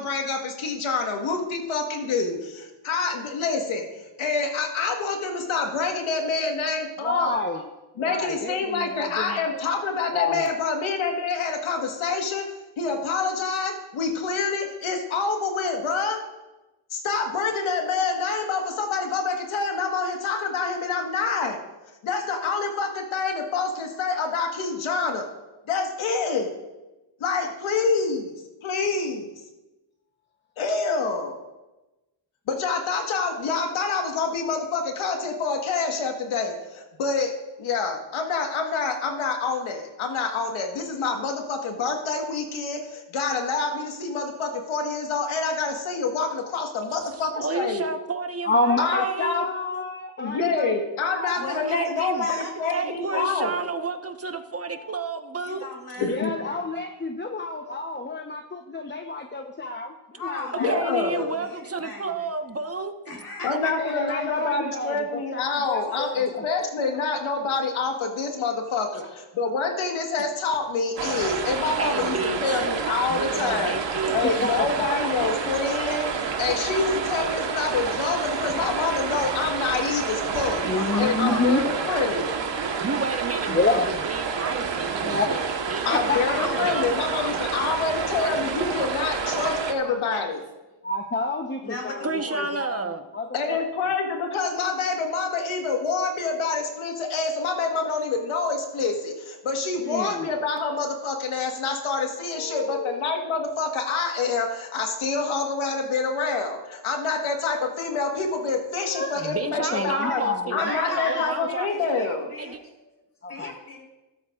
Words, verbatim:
bring up is Keychana. Whoop-de-fucking-do. I, listen, and I, I want them to stop bringing that man's name up. Making it seem like that I am talking about that man, bro. Me and that man had a conversation. He apologized. We cleared it. It's over with, bro. Stop bringing that man's name up for somebody to go back and tell him I'm on here talking about him and I'm not. That's the only fucking thing that folks can say about Keychana. That's it. Like, please, please. Ew. But y'all thought y'all, y'all thought I was gonna be motherfucking content for a cash app today. But yeah, I'm not, I'm not, I'm not on that. I'm not on that. This is my motherfucking birthday weekend. God allowed me to see motherfucking forty years old, and I got a senior walking across the motherfucking stage. Oh, forty oh my God. Yeah, I'm not gonna let nobody Shauna, welcome to the forty Club, boo. Yeah, I'll let you do all. Oh, where am I putting them? They right there with y'all. Yeah, welcome to the club, boo. I'm not gonna let nobody stress me out. I'm especially not nobody off of this motherfucker. But one thing this has taught me is, and my mama used to tell me all the time, ain't nobody knows friend. And she used to tell me to stop with drumming because my mama know I'm naive as fuck. And I'm very friendly. You wait a minute. Yeah. I'm very friendly. My mama used to always tell me you cannot trust everybody. I told you. Krishana. And it's crazy because my baby mama even warned me about explicit ass. And my baby mama don't even know explicit. But she warned mm. me about her motherfucking ass and I started seeing shit. But the nice motherfucker I am, I still hung around and been around. I'm not that type of female. People been fishing for information about her. I'm not that type of female.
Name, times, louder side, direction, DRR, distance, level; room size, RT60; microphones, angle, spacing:
voice 1, 0.0-3.9 4.2-7.3 8.0-12.5 12.8-16.2 16.9-21.6 22.0-25.2 25.7-26.5 27.2-29.3 30.6-31.4 32.5-37.3 37.6-47.9 48.8-49.4 50.2-53.6 56.0-56.3 60.6-61.3 63.4-72.2 72.4-73.7 74.1-80.6 81.0-82.3 85.8-90.4 93.3-110.2 110.5-112.3, left 4 dB, 85° left, 3 dB, 1.7 m, -27 dB
voice 2, 7.0-7.6 8.0-9.4 10.1-10.5 48.4-50.7 51.1-51.5 54.7-55.0 56.0-59.9 60.2-60.8 63.8-66.5 74.1-74.7 80.5-81.7 83.5-83.9 84.9-85.3 85.9-86.4 90.8-92.8 93.1-93.6 99.8-100.3 102.4-102.9 108.9-109.3 109.7-111.3 113.2-113.5, left 3 dB, 20° left, 4 dB, 1.0 m, -29 dB
voice 3, 47.1-49.4 51.7-52.3 52.7-55.7 60.5-62.9 71.8-72.7 73.1-74.6 82.8-85.9 86.4-86.9 92.0-93.0 109.2-111.7 112.4-112.6, right 4 dB, 30° right, 6 dB, 1.3 m, -31 dB
voice 4, 51.3-53.4 55.4-56.1 56.3-56.6 60.1-62.3 63.1-64.3 65.9-66.1 80.6-81.9 82.2-82.3 85.8-89.6 89.8-90.2 91.6-92.4 110.6-112.6 113.3-113.8, left 2 dB, 50° left, -1 dB, 4.2 m, -38 dB
sound 1, 71.0-89.7, right 5 dB, 65° right, 1.5 m, -29 dB
15.0 x 12.5 x 2.5 m, 1.1 s
cardioid pair, 60°, 48 cm